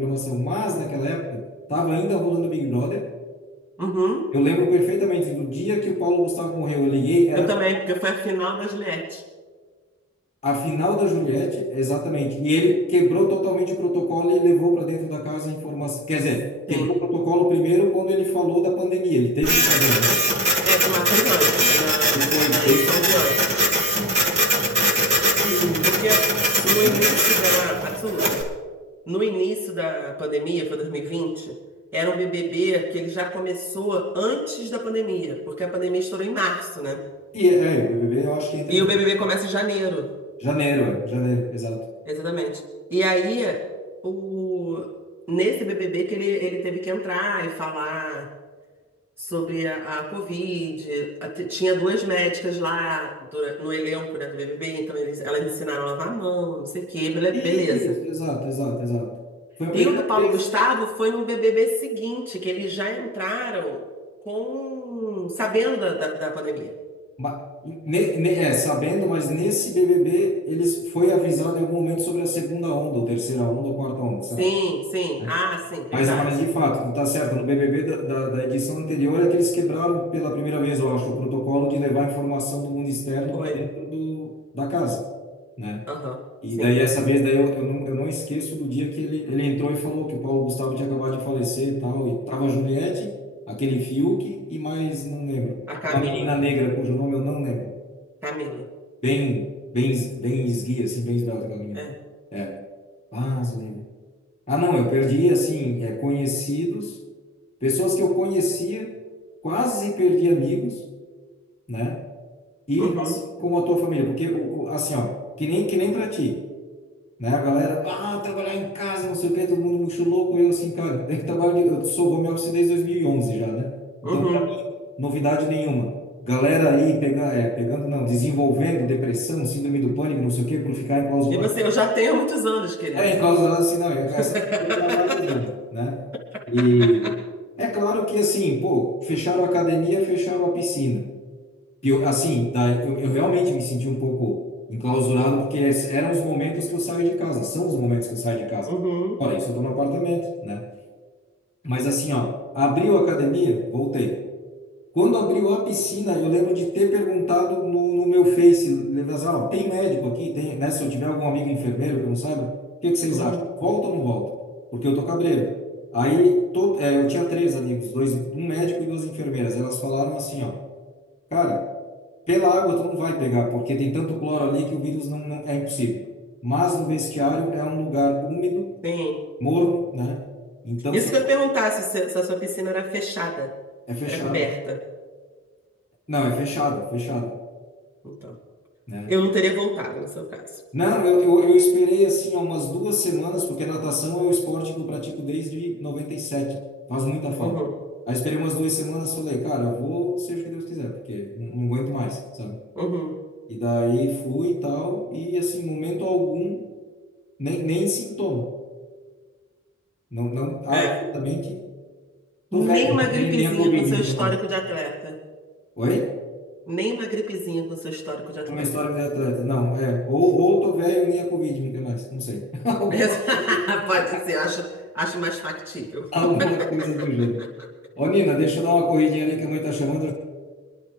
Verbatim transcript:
mas naquela época estava ainda rolando Big Brother. Uhum. Eu lembro perfeitamente do dia que o Paulo Gustavo morreu. Eu liguei. Era... Eu também, porque foi a final da Juliette. A final da Juliette, exatamente. E ele quebrou totalmente o protocolo e levou para dentro da casa a informação. Quer dizer, quebrou o protocolo primeiro quando ele falou da pandemia. Ele teve que fazer. É, uma Porque no início da, no início da pandemia, foi dois mil e vinte, era um B B B que ele já começou antes da pandemia, porque a pandemia estourou em março, né? E, é, o B B B eu acho que... E o B B B começa em janeiro. Janeiro, janeiro, exato. Exatamente. E aí, o... nesse B B B que ele, ele teve que entrar e falar sobre a, a Covid. A, tinha duas médicas lá do, no elenco, né, do B B B, então eles, elas ensinaram a lavar a mão, não sei o que, beleza. Isso, exato, exato, exato. E o do Paulo Gustavo foi no B B B seguinte, que eles já entraram com sabendo da, da, da pandemia. Ne, ne, é, sabendo, mas nesse B B B eles foi avisado em algum momento sobre a segunda onda, ou terceira onda, ou quarta onda, sabe? Sim, sim, é. ah, sim. Mas, mas de fato, tá certo, no B B B da, da, da edição anterior é que eles quebraram pela primeira vez, eu acho, o protocolo de levar informação do mundo externo para dentro do, da casa, né? Uhum, e sim. Daí essa vez daí eu, eu, não, eu não esqueço do dia que ele, ele entrou e falou que o Paulo Gustavo tinha acabado de falecer e tal, e tava a Juliette, aquele Fiuk e mais, não lembro. A Camila. A menina negra, cujo nome eu não lembro. Camila. Bem, bem, bem esguia, assim, bem esbelta aquela menina. É. É. Ah, não lembro. Ah, não, eu perdi, assim, é, conhecidos, pessoas que eu conhecia, quase perdi amigos, né? E uhum. assim, como a tua família, porque, assim, ó, que nem, que nem pra ti. Né? A galera, ah, trabalhar em casa, não sei o que, todo mundo muito louco, eu assim, cara, tem que trabalhar, eu sou home office desde dois mil e onze já, né? Então, uhum. pra mim, novidade nenhuma. Galera aí, pega, é, pegando, não, desenvolvendo depressão, síndrome do pânico, não sei o que, por ficar em causa... E você, eu já tenho há muitos anos, querido. É, em causa assim, não, eu essa né? E é claro que, assim, pô, fecharam a academia, fecharam a piscina. Eu, assim, eu, eu realmente me senti um pouco... enclausurado, porque eram os momentos que eu saio de casa, são os momentos que eu saio de casa. Uhum. Olha, isso eu tô no apartamento, né? Mas assim, ó, abriu a academia, voltei. Quando abriu a piscina, eu lembro de ter perguntado no, no meu Face, ah, tem médico aqui? Tem, né? Se eu tiver algum amigo enfermeiro que eu não saiba, o que, que vocês uhum. acham? Volta ou não volta? Porque eu tô cabreiro. Aí, tô, é, eu tinha três amigos, dois, um médico e duas enfermeiras. Elas falaram assim, ó, cara, pela água tu não vai pegar, porque tem tanto cloro ali que o vírus não, não é impossível. Mas no vestiário é um lugar úmido, Sim. morno, né? Então, isso que eu perguntasse se, se a sua piscina era fechada. É fechada. Era aberta. Não, é fechada, fechada. Então. Né? Eu não teria voltado no seu caso. Não, eu, eu, eu esperei assim umas duas semanas, porque natação é o esporte que eu pratico desde noventa e sete. Faz muita falta. Uhum. Aí esperei umas duas semanas e falei, cara, eu vou, seja o que Deus quiser, porque não, não aguento mais, sabe? Uhum. E daí fui e tal, e assim, momento algum, nem, nem sintoma. Não, não, é. absolutamente. Nem uma gripezinha com seu histórico de atleta. Oi? Nem uma gripezinha com seu histórico de atleta. Uma história de atleta, não, é. Ou, ou tô velho nem a Covid, nunca mais, não sei. Pode ser, acho, acho mais factível. Alguma coisa do jeito. Ô Nina, deixa eu dar uma corridinha ali que a mãe tá chamando.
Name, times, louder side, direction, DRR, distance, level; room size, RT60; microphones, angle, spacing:
voice 1, 0.0-3.1 4.3-7.5 10.4-20.1 22.1-22.9 25.4-26.0 26.6-27.1 37.3-38.8 40.4-41.9 57.3-59.2 59.6-60.3 67.2-74.5 75.2-75.3 75.9-85.1 85.6-85.8 86.4-93.2 93.5-95.6 95.9-97.7 99.0-101.9 102.3-102.6 103.1-103.9 104.5-107.0 107.6-109.0 109.4-110.8 111.7-112.0 112.7-116.4 117.2-123.8 124.1-124.4 125.0-126.0 126.2-131.5 132.9-134.3 134.7-136.1 136.5-137.2 137.6-141.1 141.8-148.7 149.2-150.7 151.6-154.2 154.9-162.6 162.8-163.3 163.6-164.3 164.7-165.6 165.9-170.6 171.3-171.7 172.3-176.1 176.4-178.8 179.4-180.3 180.6-181.1 183.9-184.5 186.1-187.4 188.9-189.1 190.7-196.6 196.9-197.6 198.1-202.6 203.5-206.7 207.4-208.5 210.1-210.9 211.1-211.6 212.5-214.3 215.8-216.2 218.5-223.6 223.9-224.2 226.1-227.5 228.0-230.1, left 1 dB, 30° left, -1 dB, 1.6 m, -23 dB
voice 2, 3.8-4.3 7.3-9.2 16.7-16.9 20.6-23.7 25.8-26.3 26.6-28.4 29.1-31.6 31.9-37.1 38.7-40.1 42.1-42.6 42.9-43.6 44.0-44.9 45.3-48.3 49.2-57.9 59.7-63.8 64.2-66.7 74.4-76.3 83.3-83.6 85.9-86.2 86.6-86.7 95.7-96.3 98.2-98.7 101.7-102.0 112.8-113.2 124.0-124.5 131.3-133.0 134.2-135.4 136.3-137.1 148.7-149.2 163.1-163.4 178.8-179.2 180.9-183.5 184.1-184.8 188.0-188.4 189.1-190.5 197.4-197.7 202.8-203.2 210.7-211.0 212.5-215.2 216.7-218.7 222.9-227.3, equal, 10° right, -3 dB, 2.5 m, -25 dB
Printer, 19.4-28.4, right 1 dB, 30° right, 2.2 m, -20 dB
25.5 x 11.0 x 3.4 m, 1.5 s
head